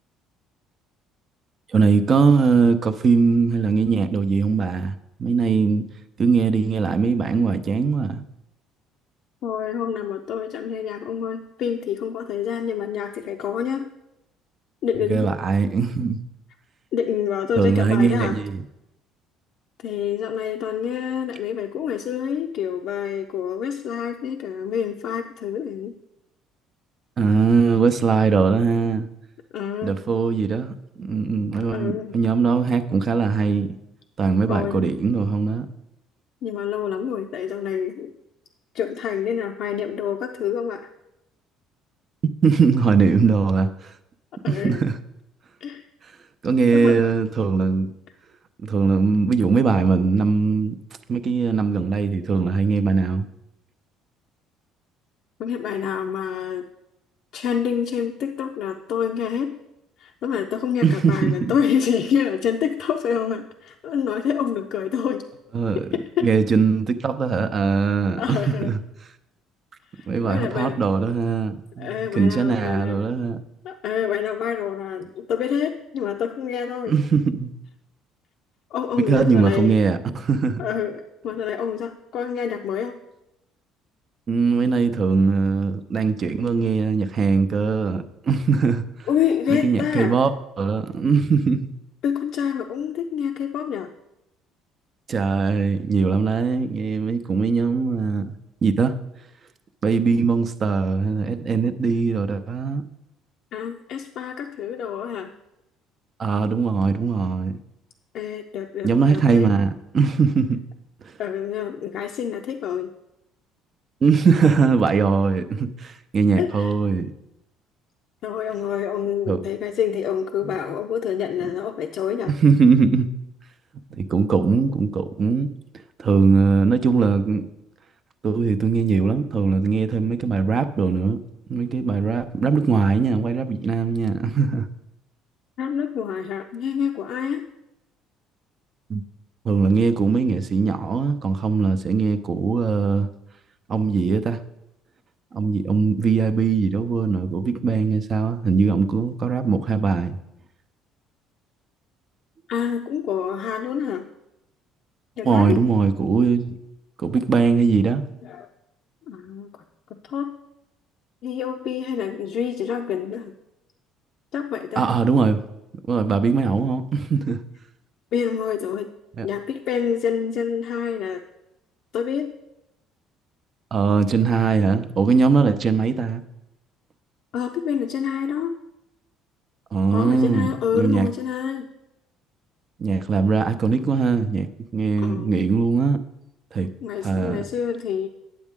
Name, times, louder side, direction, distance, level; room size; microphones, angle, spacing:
voice 1, 1.7-4.9 5.2-5.8 6.2-8.2 15.1-16.2 17.6-18.6 27.2-29.1 29.8-33.7 34.2-35.7 42.4-43.9 44.5-45.0 46.4-47.9 48.6-50.8 51.1-53.3 60.8-61.3 65.5-65.8 66.2-68.8 70.1-73.4 76.9-77.5 79.0-80.6 84.3-89.1 89.5-90.3 90.6-91.7 95.1-98.3 98.6-98.9 99.8-102.8 106.2-107.6 108.8-110.6 111.0-111.2 114.0-117.1 119.3-119.4 120.4-120.5 122.3-123.1 123.9-125.5 126.0-127.5 128.2-131.2 131.5-134.7 138.9-139.0 139.4-143.1 143.7-144.4 145.3-150.2 155.2-156.6 157.0-158.0 164.8-165.4 165.9-167.4 169.2-169.3 173.7-176.2 179.7-181.1 182.8-186.0 186.5-186.7 187.0-187.4, right 5 dB, 40° right, 0.5 m, -20 dB
voice 2, 9.4-13.9 14.8-15.3 16.9-18.4 19.8-26.0 29.5-30.0 31.7-32.2 34.5-34.8 36.4-38.1 38.7-40.9 44.4-44.8 45.6-45.8 46.7-46.9 55.4-56.6 57.3-59.6 60.0-65.3 65.7-66.3 68.2-68.7 69.9-70.8 71.8-73.1 73.6-76.9 78.7-79.7 80.6-83.0 89.1-90.2 92.0-93.9 103.5-105.3 108.1-109.5 111.2-112.9 116.4-116.7 118.2-122.3 135.6-137.5 152.5-154.1 155.2-155.6 158.2-158.5 159.1-159.6 159.9-160.3 161.2-163.3 164.3-164.9 168.1-168.9 169.2-171.2 171.9-172.3 177.3-178.5 179.9-181.7 185.0-185.4 186.8-188.1, left 8 dB, 60° left, 0.5 m, -27 dB
9.3 x 7.3 x 3.6 m
cardioid pair, 115°, 0 cm